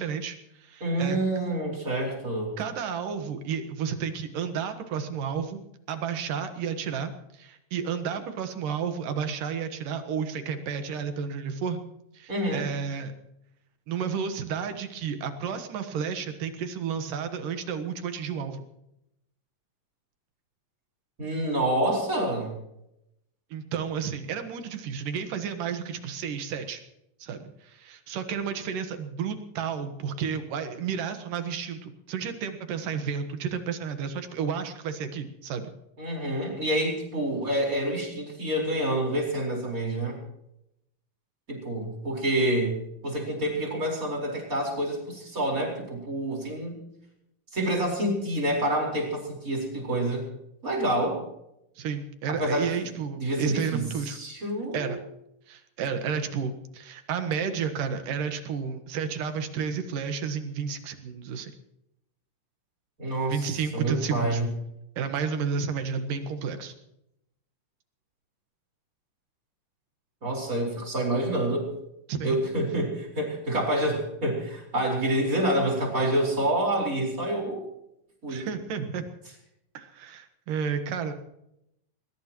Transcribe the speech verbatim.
diferentes. Hum, é, certo. Cada alvo, e você tem que andar pro próximo alvo, abaixar e atirar. E andar pro próximo alvo, abaixar e atirar, ou ficar em pé e atirar, dependendo de onde ele for. Uhum. É, numa velocidade que a próxima flecha tem que ter sido lançada antes da última atingir o alvo. Nossa! Então, assim, era muito difícil. Ninguém fazia mais do que, tipo, seis, sete, sabe? Só que era uma diferença brutal, porque mirar se tornava instinto. Você não tinha tempo pra pensar em vento, não tinha tempo pra pensar em nada. Era só, tipo, eu acho que vai ser aqui, sabe? Uhum. E aí, tipo, é, era o instinto que ia ganhando, vencendo dessa vez, né? Tipo, porque você com o tempo ia começando a detectar as coisas por si só, né? Tipo, por, sem, sem precisar sentir, né? Parar um tempo pra sentir esse tipo de coisa. Legal. Sim. Era, e aí, tipo, esse treino era muito útil. Era. Era, era, tipo... A média, cara, era tipo... Você atirava as treze flechas em vinte e cinco segundos, assim. Nossa, vinte e cinco, trinta segundos. Era mais ou menos essa média, era bem complexo. Nossa, eu fico só imaginando. Sim. Eu fico capaz de... Ah, não queria dizer nada, mas capaz de eu só ali, só eu fui. É, cara...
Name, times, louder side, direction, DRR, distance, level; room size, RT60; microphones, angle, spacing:
voice 1, 0.0-1.2 2.6-5.6 5.9-11.8 12.1-13.1 13.9-18.6 23.5-26.8 27.2-35.7 51.8-54.2 54.7-55.0 55.5-61.5 63.3-64.4 65.0-66.7 72.1-72.4 78.3-79.1 79.7-81.1, right 6 dB, 75° right, 8 dB, 3.0 m, -31 dB
voice 2, 0.8-2.5 12.3-12.7 21.2-22.5 36.0-40.2 41.5-46.8 47.5-50.3 50.6-51.2 52.3-52.9 53.2-54.9 63.0-63.4 63.7-64.5 70.2-71.7 72.2-77.6 78.2-78.5, right 1 dB, 25° right, -1 dB, 4.8 m, -27 dB
21.5 x 21.0 x 3.1 m, 0.82 s
omnidirectional pair, 3.9 m